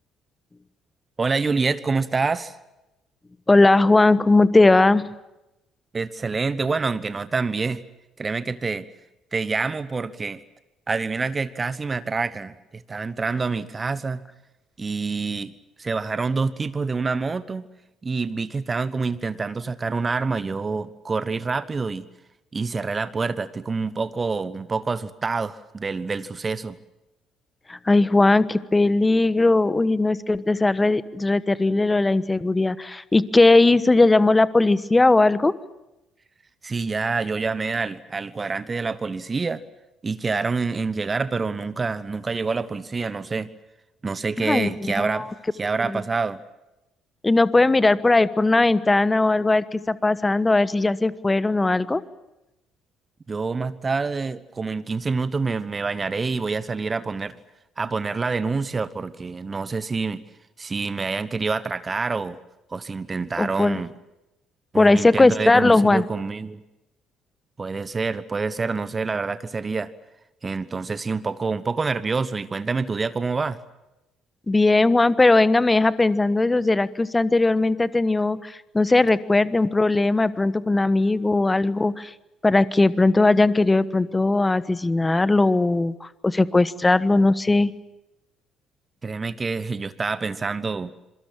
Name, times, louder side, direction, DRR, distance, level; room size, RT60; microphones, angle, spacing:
voice 1, 1.2-2.6 5.9-7.8 8.2-8.9 9.3-10.4 10.9-14.2 14.8-15.5 15.8-17.6 18.0-22.0 22.5-26.8 36.6-39.6 40.0-43.5 44.0-46.4 53.3-57.3 57.8-60.2 60.6-62.4 62.7-63.9 64.7-66.6 67.6-69.9 70.4-73.6 89.0-90.9, right 4 dB, 30° right, 15 dB, 1.1 m, -27 dB
voice 2, 3.5-5.0 27.7-35.5 44.4-45.2 45.8-46.0 47.2-52.0 63.4-63.8 64.7-66.0 74.5-82.1 82.4-87.7, left 2 dB, 20° left, 16 dB, 1.2 m, -19 dB
26.5 x 24.5 x 7.5 m, 0.95 s
figure-of-eight pair, 50°, 0 cm